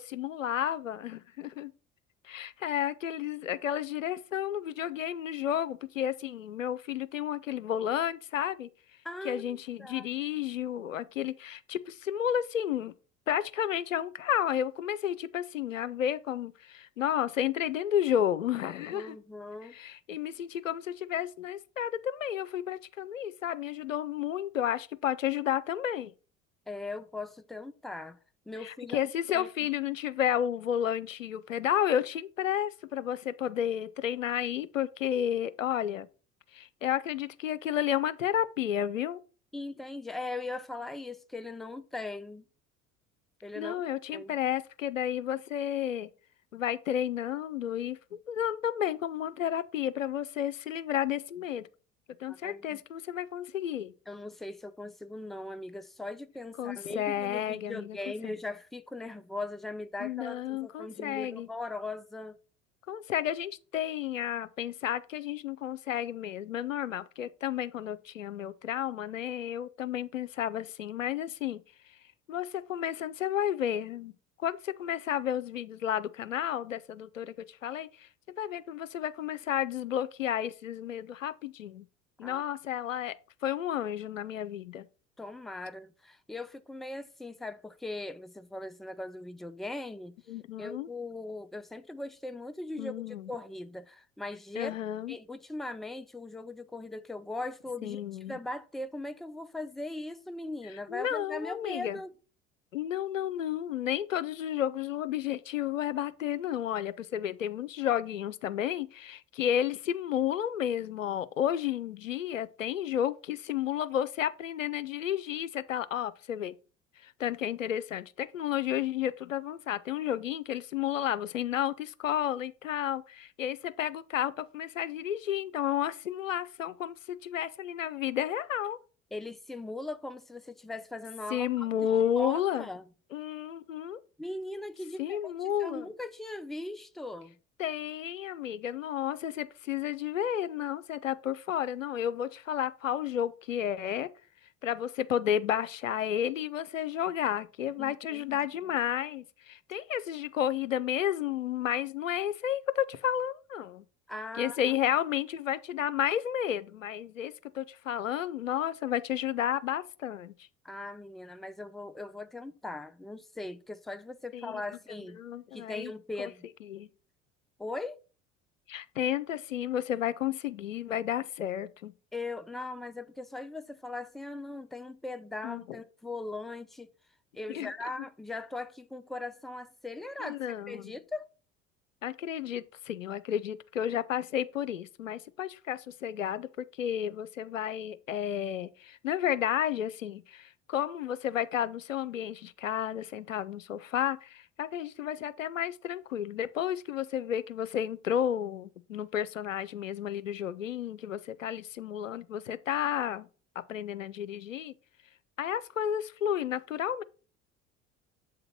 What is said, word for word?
simulava é, aqueles, aquelas direção no videogame, no jogo, porque assim, meu filho tem um aquele volante, sabe? Que a Ah, gente dirige, o, aquele, tipo, simula assim, praticamente é um carro. Eu comecei, tipo assim, a ver como, nossa, entrei dentro do jogo. uhum. E me senti como se eu estivesse na estrada também. Eu fui praticando isso, sabe? Me ajudou muito. Eu acho que pode te ajudar também. É, eu posso tentar. Meu filho Porque se seu tem. filho não tiver o volante e o pedal, eu te empresto para você poder treinar aí, porque, olha, eu acredito que aquilo ali é uma terapia, viu? Entende? É, eu ia falar isso, que ele não tem. Ele não Não, eu te tem. empresto, porque daí você vai treinando e usando também como uma terapia para você se livrar desse medo. Eu tenho certeza que você vai conseguir. Eu não sei se eu consigo, não, amiga. Só de pensar mesmo no Consegue, amiga, videogame, eu consegue. já fico nervosa, já me dá aquela Não, sensação de medo consegue. horrorosa. Consegue. A gente tem a pensar que a gente não consegue mesmo. É normal, porque também quando eu tinha meu trauma, né, eu também pensava assim, mas assim. Você começando, você vai ver. Quando você começar a ver os vídeos lá do canal, dessa doutora que eu te falei, você vai ver que você vai começar a desbloquear esses medos rapidinho. Ah, Nossa, ela é- foi um anjo na minha vida. tomara. E eu fico meio assim, sabe? Porque você falou esse negócio do videogame. Uhum, Eu, eu sempre gostei muito de jogo de uhum, corrida, mas geralmente, aham, ultimamente o jogo de corrida que eu gosto, o objetivo é sim. bater. Como é que eu vou fazer isso, menina? Vai aumentar Não, meu amiga. medo. Não, não, não. Nem todos os jogos o objetivo é bater, não. Olha, pra você ver, tem muitos joguinhos também que eles simulam mesmo, ó. Hoje em dia tem jogo que simula você aprendendo a dirigir. Você tá lá, ó, pra você ver. Tanto que é interessante. Tecnologia hoje em dia é tudo avançado. Tem um joguinho que ele simula lá, você ir na autoescola e tal. E aí você pega o carro para começar a dirigir. Então é uma simulação como se você estivesse ali na vida real. Ele simula como se você estivesse fazendo uma aula de Simula. autoescola. Uhum. Menina, que diferente, isso eu Simula. nunca tinha visto. Tem, amiga. Nossa, você precisa de ver. Não, você tá por fora. Não, eu vou te falar qual jogo que é para você poder baixar ele e você jogar, que vai te ajudar Entendi. demais. Tem esses de corrida mesmo, mas não é esse aí que eu tô te falando, não. Que esse aí Ah, realmente vai te dar mais medo, mas esse que eu tô te falando, nossa, vai te ajudar bastante. ah, menina, mas eu vou, eu vou tentar. Não sei, porque só de você Sim, falar assim não, você que tem vai um P. conseguir. Oi? Tenta sim, você vai conseguir, vai dar certo. Eu, não, mas é porque só de você falar assim, ah, não, tem um pedal, tem um volante, eu já já tô aqui com o coração acelerado, você Não, acredita? acredito sim, eu acredito porque eu já passei por isso, mas você pode ficar sossegado porque você vai, é, na verdade, assim, como você vai estar no seu ambiente de casa, sentado no sofá, eu acredito que vai ser até mais tranquilo. Depois que você vê que você entrou no personagem mesmo ali do joguinho, que você tá ali simulando, que você tá aprendendo a dirigir, aí as coisas fluem naturalmente.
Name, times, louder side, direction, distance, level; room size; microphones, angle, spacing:
voice 1, 0.0-1.7 2.2-8.7 9.2-12.9 13.3-19.2 19.7-26.1 28.6-36.1 36.5-39.2 43.6-46.1 46.5-51.7 52.2-53.9 56.6-58.0 58.2-58.3 60.0-61.5 62.9-71.6 72.3-74.1 74.4-78.1 78.4-81.9 82.2-83.2 83.4-84.9 90.3-90.9 92.8-93.3 94.6-95.2 97.8-98.4 100.6-102.0 102.7-116.5 117.0-128.8 131.3-132.7 133.1-134.0 135.0-135.9 137.6-144.1 144.6-153.8 154.4-160.5 164.3-164.5 165.1-165.9 166.2-166.3 166.6-166.9 168.7-171.9 175.4-175.6 177.5-177.7 180.2-180.9 182.0-203.3 203.7-204.7 205.4-207.0, left 10 dB, 85° left, 0.5 m, -32 dB
voice 2, 9.0-10.1 18.9-19.8 26.7-28.2 28.5-29.5 39.5-42.5 43.4-43.8 44.1-44.4 52.3-52.8 54.1-62.4 82.2-82.4 85.2-90.1 90.6-94.7 95.1-102.1 129.1-131.7 132.2-132.8 134.2-137.3 147.8-148.7 154.1-154.6 160.6-165.2 165.5-166.4 167.6-168.0 172.1-176.9 177.3-181.3, left 2 dB, ahead, 0.5 m, -40 dB
7.7 x 3.9 x 5.7 m
figure-of-eight pair, 60°, 38 cm